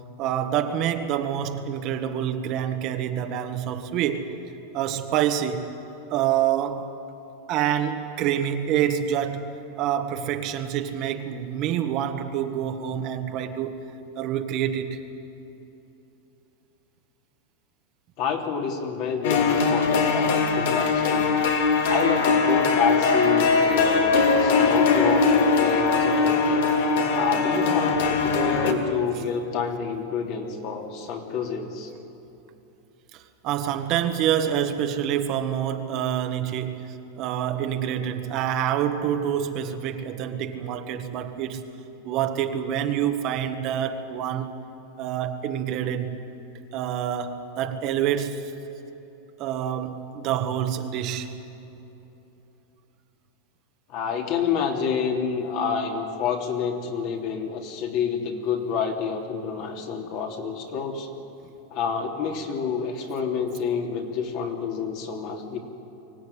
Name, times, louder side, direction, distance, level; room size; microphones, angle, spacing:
voice 1, 0.2-4.3 4.7-5.6 6.1-6.9 7.5-13.8 14.1-15.0 33.1-41.6 42.0-44.5 45.0-46.2 46.7-48.5 49.4-51.3, right 10 dB, 40° right, 1.4 m, -27 dB
voice 2, 18.2-21.3 21.9-26.6 27.1-31.9 53.9-61.1 61.7-65.6, left 6 dB, 45° left, 3.1 m, -28 dB
sound 1, 19.2-28.7, left 4 dB, 70° left, 2.9 m, -21 dB
24.0 x 17.0 x 9.9 m
supercardioid pair, 155°, 0 cm